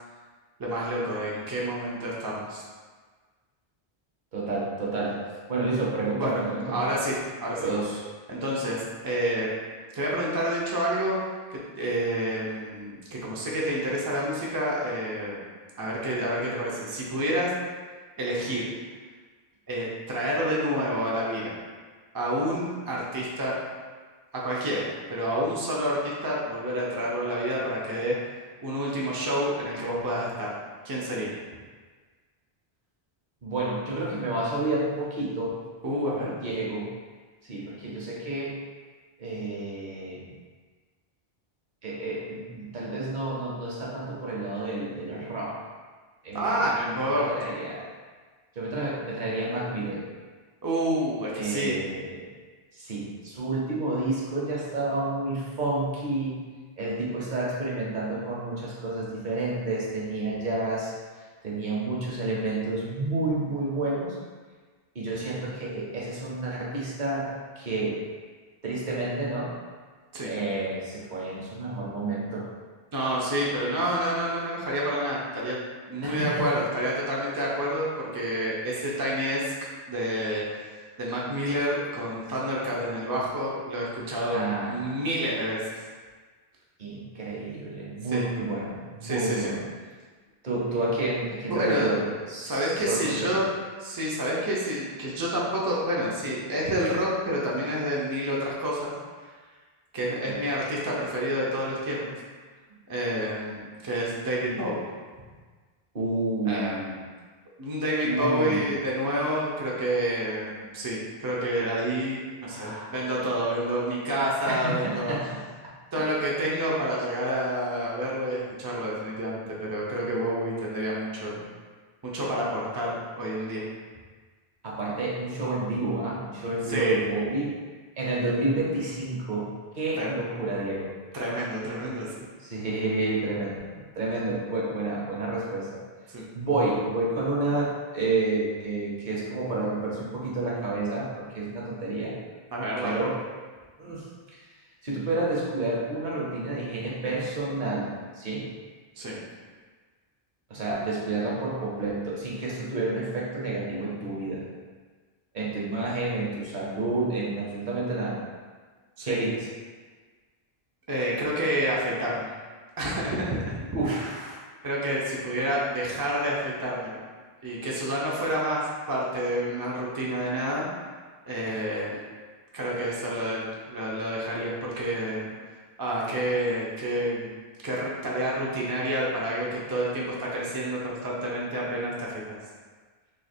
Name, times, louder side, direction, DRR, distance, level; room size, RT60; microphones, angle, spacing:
voice 1, 0.6-2.6 6.2-6.4 6.7-7.6 8.3-9.5 9.9-11.2 11.5-15.4 15.8-17.5 18.2-18.6 19.7-21.5 22.1-23.6 24.3-28.2 28.6-30.5 30.8-31.3 35.8-36.3 46.3-47.3 50.6-51.8 70.1-70.3 72.9-75.6 75.9-79.5 79.9-80.7 81.0-85.8 88.1-88.3 89.0-89.5 91.5-92.0 92.4-93.5 93.8-98.9 99.9-102.1 102.9-104.9 106.5-106.8 107.6-115.1 115.9-121.4 122.0-123.7 126.7-127.0 130.0-130.1 131.1-132.2 136.1-136.2 142.5-143.0 149.0-149.2 159.0-159.2 160.9-162.3 162.8-164.0 164.6-167.0 167.4-168.6 168.9-170.7 171.3-171.9 172.5-175.3 175.8-177.4 177.6-182.2, equal, 30° right, -4 dB, 0.4 m, -29 dB
voice 2, 4.3-5.2 5.5-6.8 7.6-8.1 33.4-35.5 36.4-36.9 37.4-38.6 39.2-40.3 41.8-45.6 46.2-46.7 47.0-47.9 48.5-50.0 51.4-52.3 52.7-56.4 56.8-60.9 61.4-64.2 64.9-68.0 68.6-69.5 70.2-72.5 76.0-76.5 84.3-85.1 86.8-89.6 90.4-92.0 92.3-93.4 100.2-100.4 105.9-107.0 108.0-108.7 112.4-113.0 114.5-115.4 124.6-127.6 128.0-129.5 129.7-130.9 132.4-135.8 136.3-142.2 142.8-143.2 143.8-144.1 144.3-144.4 144.8-148.5 150.5-154.4 155.3-158.2 159.0-159.5 163.7-164.4 171.4-171.6, right 2 dB, 50° right, -5 dB, 0.8 m, -30 dB
2.8 x 2.5 x 4.2 m, 1.4 s
omnidirectional pair, 1.0 m